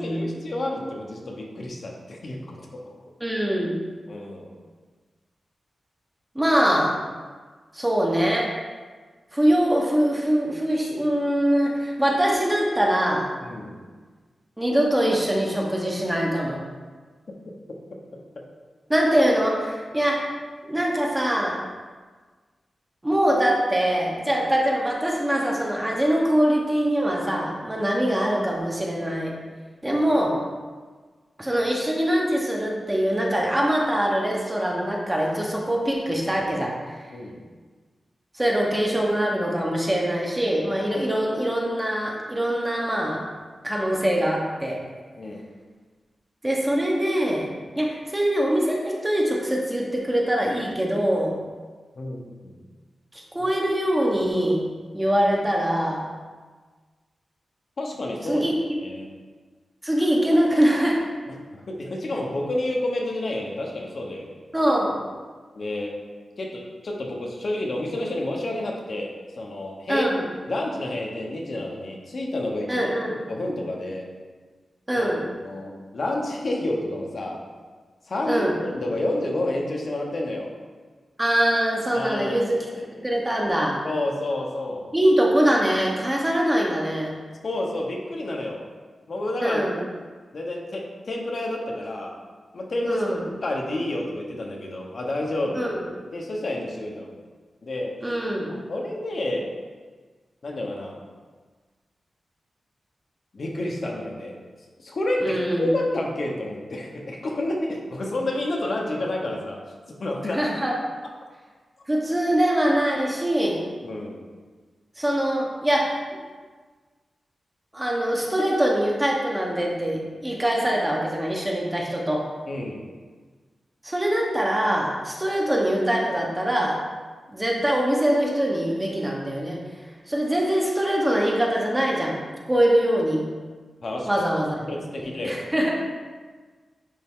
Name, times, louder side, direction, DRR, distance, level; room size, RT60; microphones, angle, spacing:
voice 1, 0.0-3.0 4.1-4.6 13.4-13.8 29.9-30.0 37.1-37.4 45.2-45.4 51.9-52.6 57.8-58.5 58.8-59.1 61.5-64.4 65.5-66.0 66.4-70.1 70.5-74.1 74.9-75.1 75.4-77.4 78.1-80.5 81.9-82.4 83.8-84.9 87.4-88.6 89.1-89.6 90.3-92.1 92.5-93.0 93.4-95.7 96.1-97.1 97.6-98.0 98.5-99.5 100.4-101.0 103.3-104.4 104.8-109.6 110.0-110.5 113.8-114.2 122.5-122.9 133.8-134.2 134.6-135.4, left 1 dB, 45° left, 0 dB, 0.9 m, -29 dB
voice 2, 3.2-3.8 6.3-7.0 7.7-8.5 9.3-13.3 14.6-16.6 18.9-20.3 20.6-21.6 23.0-29.3 29.8-30.4 31.4-37.0 38.3-43.2 43.6-44.8 46.4-47.5 47.8-51.4 53.1-54.6 54.9-56.0 58.3-58.5 59.8-61.0 64.5-65.0 69.9-70.2 72.7-73.1 74.9-75.2 78.2-78.6 81.2-83.8 84.9-87.1 89.4-89.8 92.8-93.2 95.5-95.8 98.0-98.5 105.2-105.7 110.3-110.7 111.9-113.7 115.0-116.0 117.7-122.3 123.8-126.8 127.3-129.6 130.1-133.3 134.1-134.6 135.0-135.7, right 1 dB, 10° right, -2 dB, 0.9 m, -23 dB
10.0 x 3.6 x 3.7 m, 1.4 s
wide cardioid pair, 180°, 0 cm